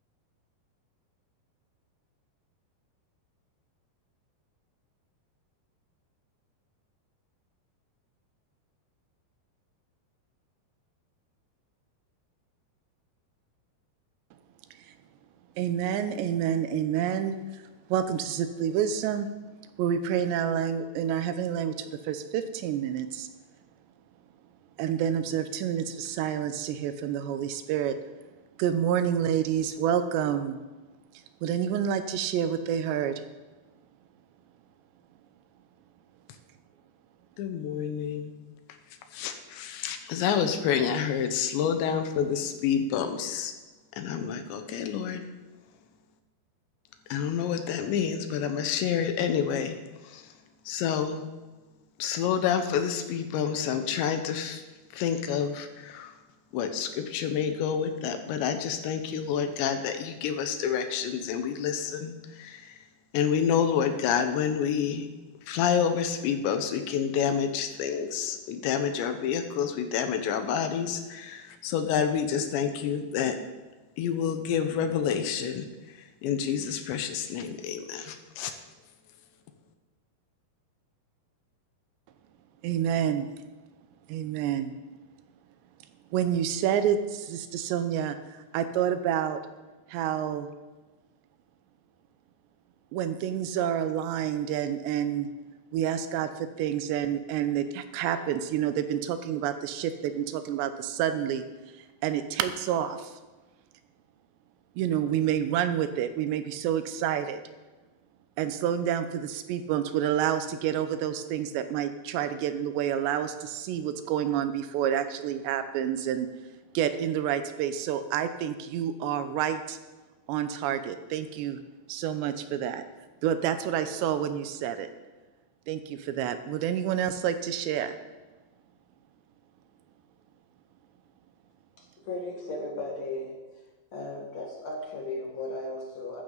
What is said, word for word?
Amen, amen, amen. Welcome to Simply Wisdom, where we pray in our, lang- in our heavenly language for the first fifteen minutes, and then observe two minutes of silence to hear from the Holy Spirit. Good morning, ladies. Welcome. Would anyone like to share what they heard? Good morning. As I was praying, I heard, slow down for the speed bumps. And I'm like, okay, Lord. I don't know what that means, but I'm going to share it anyway. So, slow down for the speed bumps. I'm trying to f- think of what scripture may go with that. But I just thank you, Lord God, that you give us directions and we listen. And we know, Lord God, when we fly over speed bumps, we can damage things. We damage our vehicles, we damage our bodies. So, God, we just thank you that you will give revelation. In Jesus' precious name, amen. Amen. Amen. When you said it, Sister Sonia, I thought about how when things are aligned and, and we ask God for things and, and it happens, you know, they've been talking about the shift, they've been talking about the suddenly, and it takes off. You know, we may run with it. We may be so excited. And slowing down for the speed bumps would allow us to get over those things that might try to get in the way, allow us to see what's going on before it actually happens and get in the right space. So I think you are right on target. Thank you so much for that. But that's what I saw when you said it. Thank you for that. Would anyone else like to share? Greetings, everybody. Um, that's actually what I also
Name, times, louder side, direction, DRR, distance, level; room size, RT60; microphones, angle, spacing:
voice 1, 15.6-19.3 19.8-23.3 24.8-28.0 28.6-30.6 31.4-33.2 82.6-83.3 84.1-84.7 86.1-89.4 89.9-90.5 92.9-95.3 95.7-101.5 101.7-103.2 104.8-107.4 108.4-116.3 116.7-119.8 120.3-121.6 121.9-122.8 123.2-124.9 125.7-128.0, right 9 dB, 85° right, 10 dB, 3.0 m, -28 dB
voice 2, 37.4-38.3 39.1-43.5 43.9-45.2 47.1-49.8 50.0-50.3 50.7-51.2 52.0-54.6 54.9-56.1 56.5-62.8 63.1-65.1 65.5-73.4 74.0-75.7 75.9-78.5, left 8 dB, 85° left, 7 dB, 3.3 m, -28 dB
voice 3, 131.8-133.4 133.9-136.2, left 2 dB, 55° left, 0 dB, 2.2 m, -36 dB
14.5 x 12.0 x 4.0 m, 1.2 s
omnidirectional pair, 5.0 m